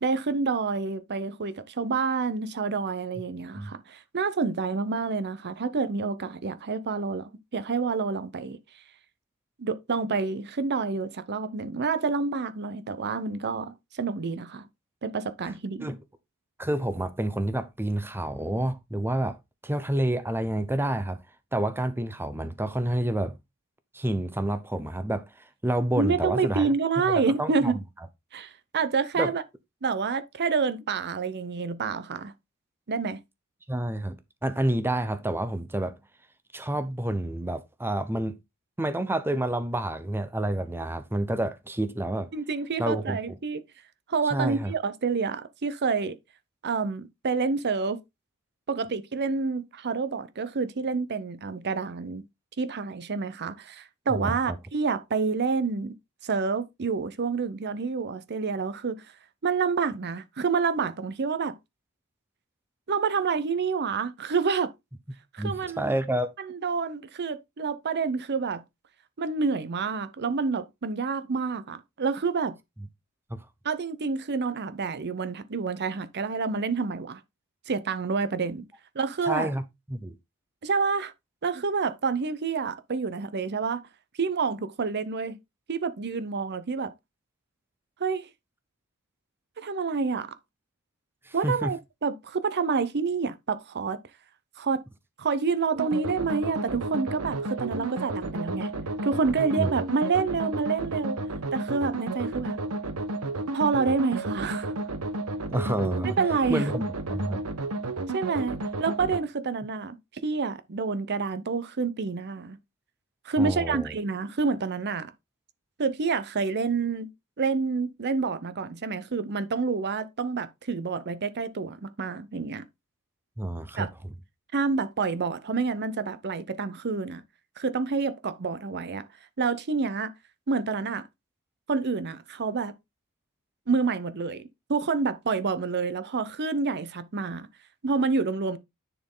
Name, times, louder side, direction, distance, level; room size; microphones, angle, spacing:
voice 1, 0.0-8.6 9.6-14.7 15.0-15.9 26.0-27.8 28.3-29.4 29.8-32.3 32.9-33.2 42.3-43.6 44.1-46.2 46.6-48.0 48.7-52.2 52.6-55.9 56.2-59.0 59.4-61.6 62.9-64.7 65.3-65.9 66.5-68.6 69.2-72.6 73.6-77.2 77.7-78.7 78.9-79.5 80.6-81.1 81.4-83.8 84.2-85.4 85.7-86.9 88.0-88.3 89.6-90.3 91.3-94.0 94.6-94.8 95.2-98.7 99.0-101.2 101.5-102.6 103.5-104.7 106.2-106.7 108.1-110.0 110.2-112.6 113.2-115.1 115.8-117.1 117.4-122.7 123.8-123.9 124.5-127.2 127.6-129.0 129.4-130.1 130.5-131.1 131.7-132.7 133.7-134.4 134.7-137.5 137.8-138.6, right 4 dB, 50° right, 0.7 m, -28 dB
voice 2, 16.6-19.4 19.6-21.2 21.5-23.4 23.9-26.7 27.1-27.8 29.2-29.3 33.7-34.2 34.4-36.0 36.5-38.3 38.8-42.3 42.8-43.2 44.3-44.7 54.1-54.4 65.4-66.3 73.3-73.5 79.2-79.6 79.9-80.1 91.2-91.7 99.6-99.7 105.5-106.2 106.5-107.4 113.4-114.0 123.4-124.1, right 1 dB, 10° right, 0.8 m, -29 dB
sound 1, 95.7-109.2, right 2 dB, 80° right, 1.2 m, -32 dB
10.0 x 4.4 x 3.8 m
head